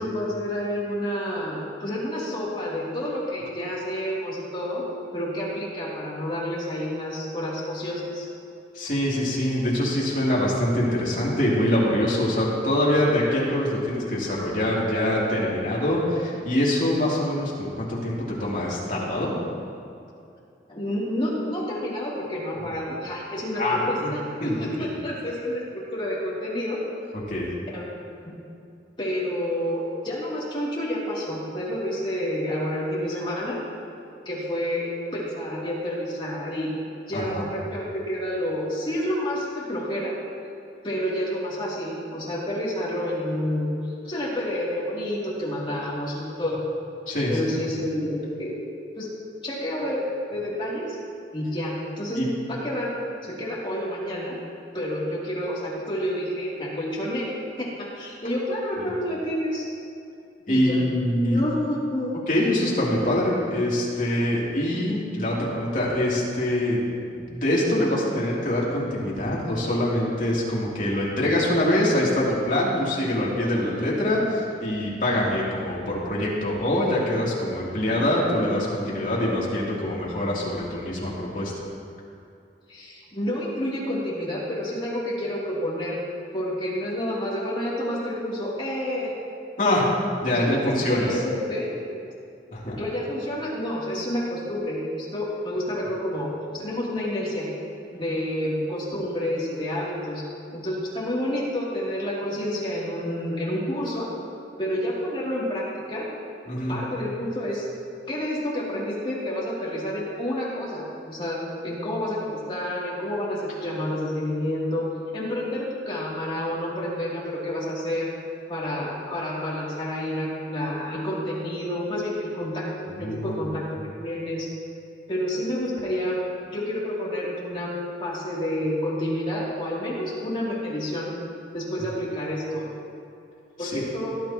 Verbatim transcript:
puede ser ahí alguna, pues alguna sopa de todo lo que ya hacemos y todo, pero ¿qué aplica para no darles ahí unas horas ociosas? Sí, sí, sí. De hecho, sí suena bastante interesante y muy laborioso. O sea, todavía de aquí a jueves lo tienes que desarrollar ya terminado. Y eso más o menos como cuánto tiempo te tomas tardado. No, no terminado porque no ha pagado. Ja, es una Ah, propuesta, es una estructura de contenido, ok. pero ya lo más choncho ya pasó. Ya lo hice ahora el fin de semana, que fue pensar y aterrizar y ya Ajá. prácticamente queda lo, sí es lo más de flojera, pero ya es lo más fácil, o sea, aterrizarlo en un, pues en el P D F bonito que mandamos y todo, Sí, pero sí, sí sí. es el, eh, pues chequeo de, de detalles y ya, entonces Y va a quedar, se queda hoy o mañana, pero yo quiero, o sea, esto yo dije, me acolchoné, y yo, claro, al rato le tienes, y ya. y ok, eso está muy padre. Este, y la otra pregunta, este, ¿de esto le vas a tener que dar continuidad o solamente es como que lo entregas una vez, ahí está tu plan, tú síguelo al pie de la letra y págame como por proyecto o ya quedas como empleada, tú le das continuidad y vas viendo cómo mejoras sobre tu misma propuesta? No incluye continuidad, pero sí es algo que quiero proponer, porque no es nada más de, bueno, ya tomaste el curso, ¡eh! Ah, ya, ya Ya es una funciona. costumbre, Ajá. ya funciona, no, o sea, es una costumbre. Esto me gusta verlo como, pues tenemos una inercia de costumbres y de hábitos. Entonces, pues, está muy bonito tener la conciencia en un, en un curso, pero ya ponerlo en práctica, Ujú. parte del curso es, ¿qué de esto que aprendiste te vas a aterrizar en una cosa? O sea, en cómo vas a contestar, en cómo van a hacer tus llamadas de seguimiento, en prender tu cámara o no prenderla, pero qué vas a hacer para, para balancear ahí la, la, el contenido, más bien el contacto, el tipo de contacto que tienes. Pero sí me gustaría, yo quiero proponer una fase de continuidad o al menos una medición después de aplicar esto. Porque Sí. esto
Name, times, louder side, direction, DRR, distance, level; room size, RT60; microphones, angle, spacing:
voice 1, 0.0-4.8 5.1-8.2 20.7-26.8 27.7-27.9 28.2-28.3 29.0-33.6 34.2-36.7 37.1-40.2 40.8-43.7 44.0-46.6 47.3-48.6 48.9-49.1 49.4-51.0 51.3-52.9 53.2-54.4 54.7-57.3 57.6-59.6 60.5-60.8 61.2-62.1 82.7-86.0 86.3-89.1 90.3-92.0 92.7-97.5 97.9-100.2 100.5-104.1 104.6-106.1 106.7-107.7 108.1-118.1 118.5-124.5 125.1-126.2 126.5-131.1 131.5-132.7 133.6-134.1, equal, 30° left, -6 dB, 2.9 m, -29 dB
voice 2, 8.7-19.4 23.6-24.1 24.4-24.9 27.3-27.5 37.1-37.5 47.1-47.4 52.2-52.3 60.5-61.4 62.3-66.8 67.1-81.5 89.6-89.9 90.2-91.2 92.5-92.8 106.5-106.8 122.9-123.5 133.6-133.8, left 1 dB, 45° left, -6 dB, 3.0 m, -24 dB
17.5 x 12.0 x 3.0 m, 2.5 s
head